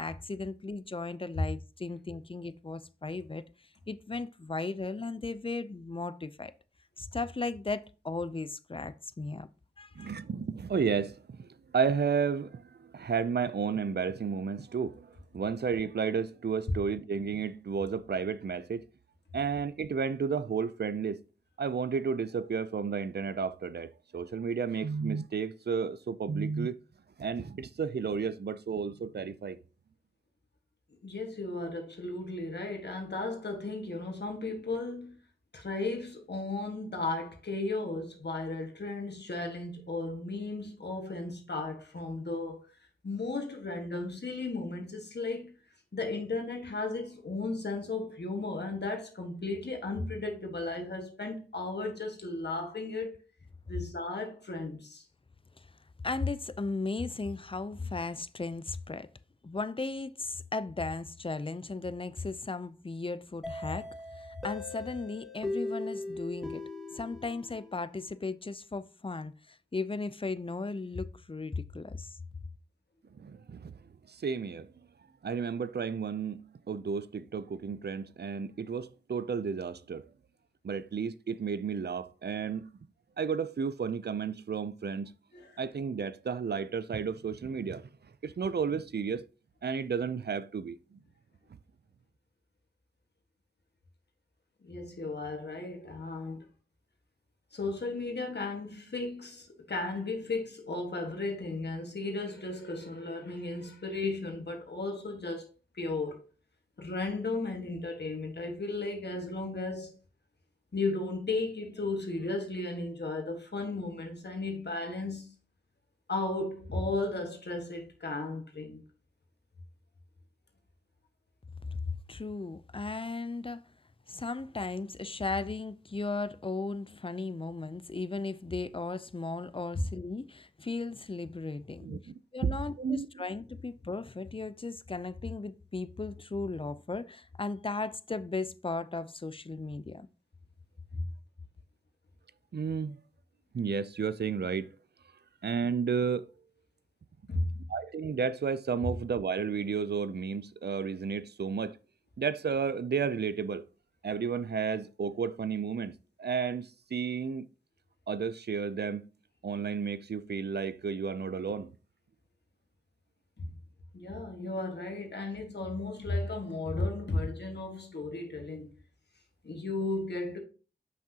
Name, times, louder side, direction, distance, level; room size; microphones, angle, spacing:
voice 1, 0.0-3.4 3.9-6.5 7.0-9.5 9.8-10.1 56.0-59.1 59.4-66.6 66.9-72.1 121.6-123.6 124.1-131.9 132.3-140.1, left 3 dB, 30° left, 0.5 m, -36 dB
voice 2, 10.0-18.8 19.3-21.2 21.6-26.8 27.2-29.6 73.2-73.7 74.1-74.7 75.2-80.1 80.6-82.7 83.2-85.1 85.6-87.8 88.2-89.3 89.6-91.0 131.8-132.1 132.4-133.1 142.5-143.0 143.5-144.7 145.4-146.2 147.7-151.8 152.2-153.6 154.0-155.9 156.2-157.5 158.1-159.1 159.4-161.7, right 6 dB, 75° right, 0.4 m, -32 dB
voice 3, 31.0-35.2 35.5-42.6 43.0-45.5 45.9-53.2 53.7-55.0 85.3-85.5 94.6-96.4 97.5-105.4 105.7-106.2 106.8-109.9 110.7-115.3 116.1-118.8 129.7-129.8 140.9-141.1 147.3-147.6 163.4-163.5 163.9-168.7 169.4-170.4, left 2 dB, 85° left, 1.6 m, -35 dB
sound 1, 63.4-68.1, left 2 dB, ahead, 2.0 m, -39 dB
7.4 x 5.9 x 2.8 m
wide cardioid pair, 50°, 17 cm